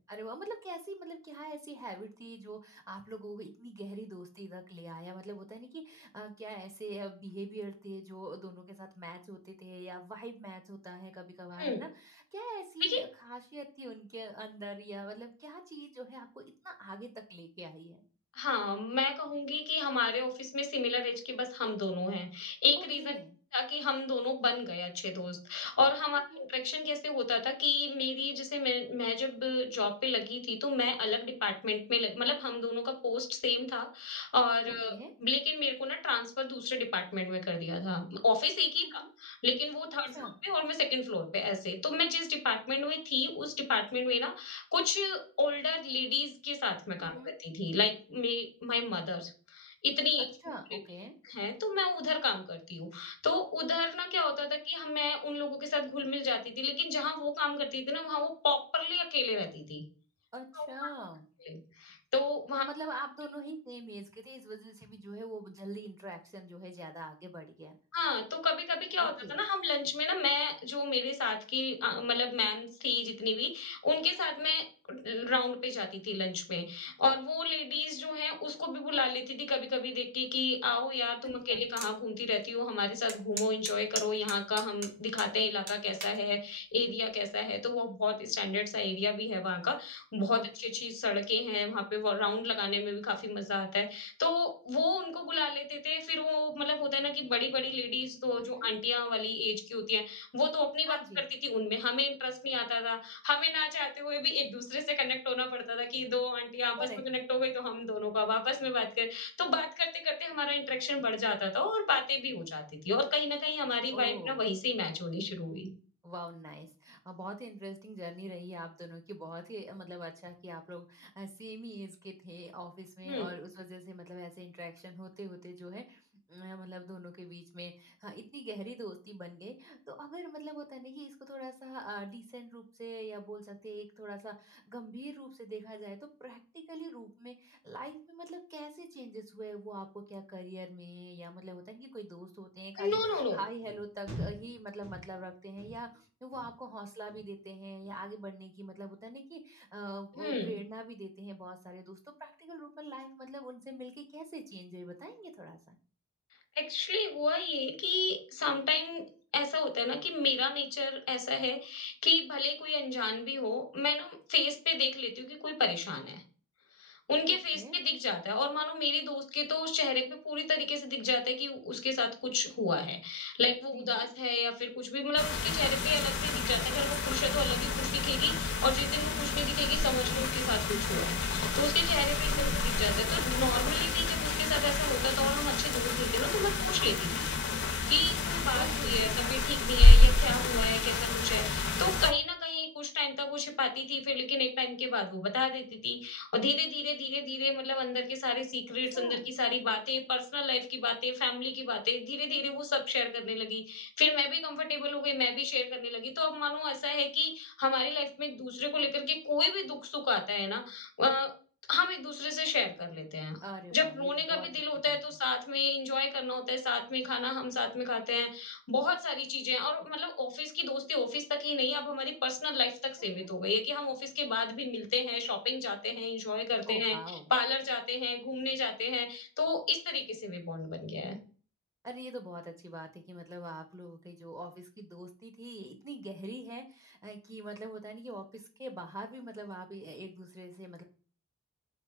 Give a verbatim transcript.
अरे वाह! मतलब कैसी मतलब क्या ऐसी हैबिट थी जो आप लोगों को इतनी गहरी दोस्ती तक ले आया? मतलब होता है ना कि अ, क्या ऐसे अ, बिहेवियर थे जो दोनों के साथ मैच होते थे या वाइब मैच होता है कभी-कभार, है हुँ, ना? क्या ऐसी देखिए ख़ासियत थी उनके अंदर या मतलब क्या चीज़ जो है आपको इतना आगे तक लेके आई है? हाँ, मैं कहूँगी कि हमारे ऑफ़िस में सिमिलर ऐज के बस हम दोनों हैं। एक ओके। रीज़न था कि हम दोनों बन गए अच्छे दोस्त और हुँ, हमारा हुँ। इंटरेक्शन कैसे होता था कि मेरी जैसे मैं मैं जब जॉब पे लगी थी, तो मैं अलग डिपार्टमेंट में लग मतलब हम दोनों का पोस्ट सेम था और ओके। लेकिन मेरे को ना ट्रांसफ़र दूसरे डिपार्टमेंट में कर दिया था। ऑफ़िस एक ही हुँ, था, हुँ। लेकिन वो थर्ड अच्छा। फ्लोर पे और मैं सेकंड फ्लोर पे ऐसे। तो मैं जिस डिपार्टमेंट में थी, उस डिपार्टमेंट में ना कुछ ओल्डर लेडीज के साथ मैं हुँ, काम हुँ। करती थी लाइक मेरी माय मदर इतनी एज की अच्छा, ओके। लेडी हैं तो मैं उधर काम करती हूँ। तो उधर ना क्या होता था कि हम मैं उन लोगों के साथ घुल-मिल जाती थी लेकिन जहाँ वो काम करती थी ना वहाँ वो प्रॉपरली अकेले रहती थी। अच्छा। अकेले। तो वहाँ मतलब आप दोनों ही सेम एज के थे, इस वज़ह से भी जो है वो जल्दी इंटरेक्शन जो है ज़्यादा आगे बढ़ गया। हाँ, तो कभी-कभी क्या होता ओके। था ना हम लंच में ना मैं जो मेरे साथ की अ, मतलब मैम्स थी जितनी भी, उनके साथ मैं राउंड पे जाती थी लंच में और वो लेडीज़ जो हैं उसको भी बुला लेती थी कभी-कभी देख के कि आओ यार तुम अच्छा। अकेले कहाँ घूमती रहती हो, हमारे साथ घूमो, एन्जॉय करो, यहाँ का हम दिखाते हैं इलाका कैसा है, एरिया कैसा है। तो वो बहुत स्टैंडर्ड सा एरिया भी है वहाँ का, बहुत ओके। अच्छी-अच्छी सड़कें हैं, वहाँ पे वो राउंड लगाने में भी काफ़ी मज़ा आता है। तो वो उनको बुला लेते थे, फिर वो मतलब होता है ना कि बड़ी-बड़ी लेडीज़ तो हुँ, जो हुँ। आंटियाँ वाली एज की होती हैं, वो तो अपनी हाँ बातें जी। करती थी, उनमें हमें इंटरेस्ट नहीं आता था। हमें ना चाहते हुए भी एक-दूसरे से कनेक्ट होना पड़ता था कि दो आंटियाँ आपस में करेक्ट। कनेक्ट हो गई, तो हम दोनों को अब आपस में बात करें। तो बात करते-करते हमारा इंटरेक्शन बढ़ जाता था और बातें भी हो जाती थी और कहीं न कहीं हमारी वाइब ना ओह! वहीं से ही मैच होनी शुरू हुई। Wow nice. अ, बहुत ही इंटरेस्टिंग जर्नी रही है आप दोनों की। बहुत ही अ, मतलब अच्छा कि आप लोग अ, सेम ही एज के थे ऑफिस में हुँ, और उस वजह से मतलब ऐसे इंटरेक्शन होते होते जो है अ, मतलब दोनों के बीच में हाँ, इतनी गहरी दोस्ती बन गई। तो अगर मतलब होता है ना कि इसको थोड़ा सा डिसेंट रूप से या बोल सकते हैं एक थोड़ा सा गंभीर रूप से देखा जाए तो प्रैक्टिकली रूप में लाइफ में मतलब कैसे चेंजेस हुए वो आपको क्या करियर में या मतलब होता है ना कि कोई दोस्त होते हैं नो, खाली नो, नो। हाई हेलो तक ही मतलब मतलब रखते हैं या तो वो आपको हौसला भी देते हैं या आगे बढ़ने की मतलब होता है ना कि अ, वो हुँ। प्रेरणा भी देते हैं बहुत सारे दोस्तों प्रैक्टिकल रूप में लाइफ मतलब उनसे मिलके कैसे चेंज हुई बताएंगे थोड़ा सा। एक्चुअली हुआ ये कि सम टाइम ऐसा होता है ना कि मेरा नेचर ऐसा है कि भले कोई अनजान भी हो, मैं ना फेस पे देख लेती हूँ कि कोई परेशान है। उनके फेस ओके। पे दिख जाता है और मानो मेरी दोस्त के तो उस चेहरे पे पूरी तरीके से दिख जाता है कि उसके साथ कुछ हुआ है। लाइक वो जी हाँ। उदास है या फिर कुछ भी मतलब उसके चेहरे पे अलग से दिख जाता है। अगर वो खुश है तो अलग ही खुश दिखेगी और जिस दिन वो खुश नहीं दिखेगी समझ लो उसके साथ कुछ हुआ है। तो उसके चेहरे पे एकदम से दिख जाता है। तो नॉर्मली भी जब उसके साथ ऐसा होता था और हम अच्छे दोस्त भी थे ना तो मैं पूछ लेती थी कि कोई बात हुई ओके। है, तबीयत ठीक नहीं है या क्या हुआ है, कैसा कुछ है? तो कहीं न कहीं कुछ टाइम तक वो छिपाती थी फिर लेकिन एक टाइम के बाद वो बता देती थी। और धीरे-धीरे, धीरे-धीरे मतलब अंदर के सारे सीक्रेट्स, अच्छा। अंदर की सारी बातें, पर्सनल लाइफ की बातें, फैमिली की बातें, धीरे-धीरे वो सब शेयर करने लगी। फिर मैं भी कंफर्टेबल हो गई, मैं भी शेयर करने लगी। तो अब मानो ऐसा है कि हमारी लाइफ में एक-दूसरे को लेकर के कोई भी दुःख-सुख आता है ना अ, हम एक-दूसरे से शेयर कर लेते हैं। अरे जब वाह ये तो रोने का भी बहुत दिल अच्छी होता है बात तो है। साथ में एन्जॉय करना होता है, साथ में खाना हम साथ में खाते हैं। बहुत सारी चीज़ें और मतलब ऑफ़िस की दोस्ती ऑफ़िस तक ही नहीं, अब हमारी पर्सनल लाइफ़ तक हम्म। सीमित हो गई है कि हम ऑफ़िस के बाद भी मिलते हैं, शॉपिंग जाते हैं, एन्जॉय करते ओ हैं, वाओ। पार्लर जाते हैं, घूमने जाते हैं। तो इस तरीके से भी बॉन्ड बन गया है। अरे ये तो बहुत अच्छी बात है कि मतलब आप लोगों की जो ऑफिस की दोस्ती थी ये इतनी गहरी है अ, कि मतलब होता है ना कि ऑफिस के बाहर भी मतलब आप ए- एक दूसरे से मतलब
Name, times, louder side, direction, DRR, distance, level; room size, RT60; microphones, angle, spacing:
voice 1, 0.1-18.0 22.8-23.4 26.1-26.4 34.6-35.1 39.0-39.1 40.1-40.3 47.0-47.3 50.2-51.1 60.3-61.3 62.6-67.8 69.0-69.3 81.2-81.6 84.6-84.7 90.3-90.5 98.4-98.7 100.9-101.2 106.8-107.0 113.9-114.4 116.0-126.0 126.3-155.8 167.3-167.7 173.7-174.1 182.0-182.7 188.5-189.1 198.9-199.3 213.4-214.5 214.8-215.0 223.2-223.3 226.7-227.3 231.8-240.8, right 1 dB, 15° right, 5 dB, 0.5 m, -45 dB
voice 2, 18.3-23.2 23.5-50.3 50.7-50.8 51.2-59.8 60.5-60.9 61.5-62.6 67.9-115.7 123.1-123.3 142.8-143.4 150.1-150.6 156.6-159.0 159.3-166.2 166.8-211.3 211.7-213.4 213.7-227.0 227.3-231.2, left 4 dB, 90° left, 6 dB, 0.8 m, -32 dB
sound 1, 81.8-81.9 82.4-82.5 83.1-85.3 85.7-86.2 86.9-87.2, right 3 dB, 45° right, 0.8 m, -39 dB
sound 2, 142.9-143.1 143.6-143.8 144.1-144.5 144.8-145.3 145.6-146.0 146.3-146.7 147.1-147.4 147.8-148.0, left 1 dB, 75° right, 1.5 m, -43 dB
sound 3, 175.2-192.1, left 2 dB, 55° left, 0.4 m, -28 dB
4.0 x 3.1 x 2.2 m, 0.37 s
head